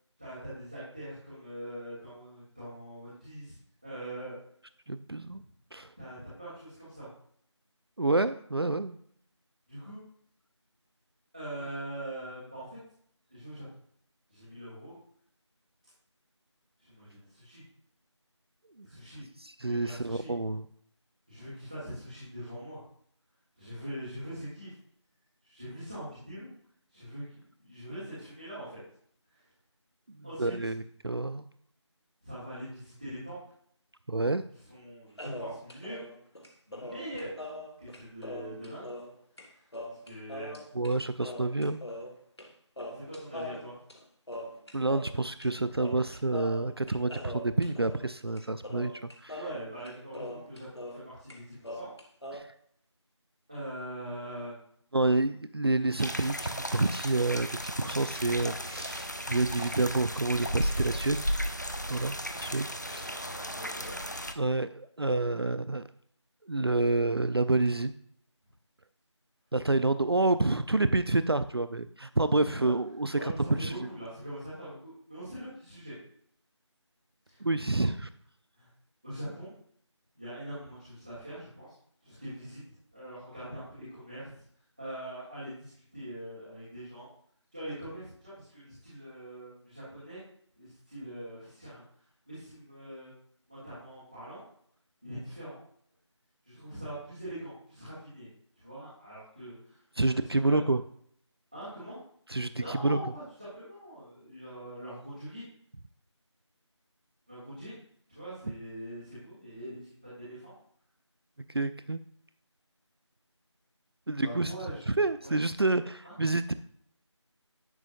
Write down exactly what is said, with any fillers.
T'as, t'as des haltères comme euh, dans, dans One Piece. Euh, J'ai besoin. t'as, t'as plein de choses comme ça. Ouais, ouais, ouais. Du coup, euh, bah en fait, j'ai joué au Japon. J'ai mille euros. Je vais manger des sushis. Des sushis. Je veux C'est pas c'est sushi. vraiment. Je veux qu'il fasse des sushis devant moi. Je veux, je veux ce kiff. J'ai vu ça en vidéo. Je veux, je veux cette fumée-là en fait. Ensuite, D'accord. ça va aller visiter les temples Ouais. qui sont, je pense, mieux, meilleurs que ceux de, de l'Inde. Parce que Ouais, chacun son avis, hein. c'est quoi ton avis à toi? L'Inde, je pense que ça tabasse euh, à quatre-vingt-dix pour cent des pays, mais après, ça, ça reste mon avis, tu vois. Ouais, bah heureusement que le Japon fait partie des dix pour cent. Euh, Non, et les, les seuls pays qui font partie euh, des dix pour cent, c'est euh, bien évidemment, comment ne pas citer la Suède. Voilà, Suède. ouais, c'est vrai. Ouais, euh, le, la Malaisie, la Thaïlande, oh, pff, tous les pays de fêtards, tu vois, mais... Enfin bref, euh, on s'écarte un Ça peu le fait sujet. beaucoup là, ça commence à faire beaucoup. Mais on s'éloigne du sujet. Oui, Au Japon, il y a énormément de choses à faire, je pense. Tout ce qui est visite, euh, regarder un peu les commerces, euh, aller discuter euh, avec des gens. Tu vois, les commerces, tu vois, parce que le style euh, japonais, le style euh, officiel, vestimentairement parlant, il est différent. Je trouve ça plus élégant, plus raffiné, tu vois, alors que c'est juste des c'est kimonos, quoi. pas... Hein, comment? C'est juste des kimonos, Non, quoi. pas tout simplement. Il y a leur gros jogging, leur gros jean, tu vois, c'est c'est beau, et des petites pattes d'éléphant. Ok, ok. Du Bah coup, c'est moi, je... ouais, c'est juste euh, ouais. visiter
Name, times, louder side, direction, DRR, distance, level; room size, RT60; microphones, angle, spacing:
voice 1, 0.2-3.6 3.8-4.3 5.2-5.4 6.0-7.1 9.7-10.0 11.3-12.8 13.3-13.6 14.3-14.9 16.8-17.6 18.8-19.2 19.6-20.3 21.3-22.8 23.6-24.7 25.4-26.5 26.9-28.8 29.3-29.4 30.2-30.7 32.2-33.3 34.7-36.0 36.7-37.4 37.8-38.9 40.0-40.5 42.9-43.7 49.3-51.9 53.5-54.5 63.1-64.0 72.4-72.7 73.1-75.9 77.2-77.9 78.5-78.7 79.0-79.5 80.1-81.7 82.0-82.6 82.9-84.3 84.8-87.1 87.5-90.2 90.6-91.8 92.3-93.1 93.5-94.4 95.0-95.6 96.4-98.3 98.6-99.8 100.1-100.6 101.5-102.0 102.5-105.5 107.3-107.8 108.1-110.5 114.2-114.8 115.2-115.4 116.0-116.1, right 1 dB, 10° right, -13 dB, 1.5 m, -42 dB
voice 2, 4.9-5.4 5.7-5.9 8.0-9.0 19.4-20.6 30.2-31.4 34.1-34.4 40.7-41.8 44.7-49.4 52.3-52.4 54.9-61.2 61.9-63.2 64.4-65.8 66.5-67.9 69.5-73.2 73.5-73.8 77.4-77.9 100.0-100.8 102.3-103.0 111.5-112.0 114.1-114.5 114.9-116.5, right 2 dB, 55° right, 12 dB, 0.4 m, -28 dB
sound 1, 35.2-39.1 39.4-39.5 39.7-40.9 41.2-42.5 42.8-45.1 45.4-45.5 45.8-51.0 51.3-52.4, left 1 dB, 60° left, 1.8 m, -42 dB
sound 2, 56.0-64.3, equal, 35° left, 0.5 m, -35 dB
11.0 x 7.4 x 2.6 m, 0.64 s
figure-of-eight pair, 180°, 16 cm